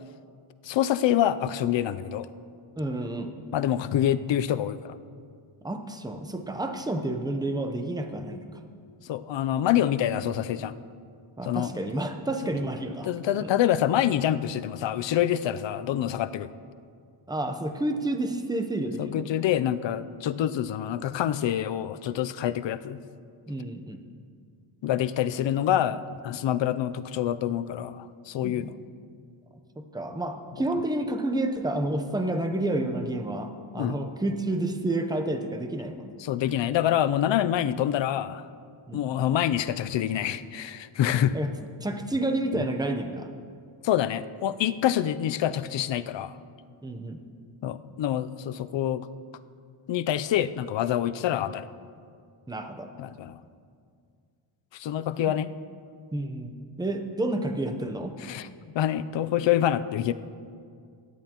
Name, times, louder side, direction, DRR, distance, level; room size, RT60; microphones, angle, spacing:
voice 1, 0.6-2.3 3.5-4.9 9.0-10.7 11.4-11.7 13.0-16.5 19.0-23.0 24.8-28.7 33.8-34.0 36.2-38.4 38.9-41.4 43.8-46.4 47.6-49.1 49.9-51.7 53.0-53.4 54.7-55.5 58.2-58.5 58.7-60.1, left 11 dB, 65° left, 13 dB, 0.5 m, -26 dB
voice 2, 2.8-3.3 5.6-8.5 11.4-13.1 13.4-13.5 17.3-19.2 23.5-24.0 28.4-28.6 29.8-36.1 38.9-39.1 41.3-41.5 41.8-43.3 46.8-47.2 52.5-52.9 55.3-55.4 56.1-58.1, right 1 dB, 10° right, 6 dB, 0.7 m, -30 dB
17.0 x 11.0 x 2.9 m, 2.2 s
wide cardioid pair, 130°, 50 cm